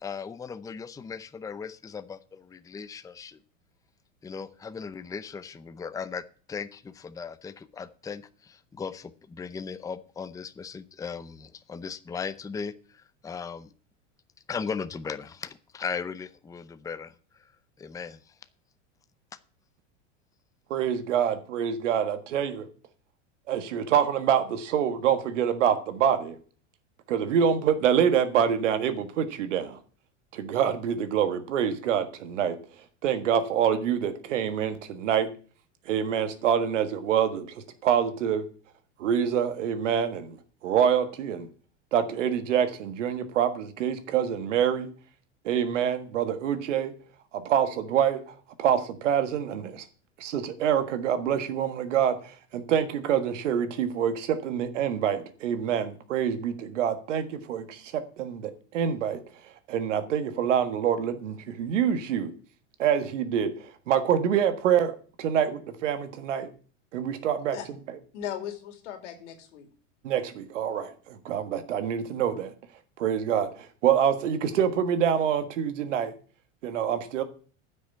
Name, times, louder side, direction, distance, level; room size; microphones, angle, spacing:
voice 1, 0.0-3.4 4.2-13.7 14.5-17.5 17.8-18.4, left 5 dB, 10° left, 0.6 m, -37 dB
voice 2, 20.7-22.7 23.5-26.4 27.1-29.8 30.3-32.6 33.0-35.3 35.8-38.4 39.0-41.5 41.9-44.9 45.4-46.9 47.3-48.3 48.6-49.8 50.2-59.2 59.7-62.3 62.8-66.5 66.9-67.6 67.9-68.0 70.0-72.5 73.0-76.1 76.6-77.2, right 8 dB, 80° right, 1.6 m, -26 dB
voice 3, 68.1-69.7, left 10 dB, 75° left, 2.7 m, -37 dB
9.8 x 6.3 x 8.4 m
hypercardioid pair, 105°, 36 cm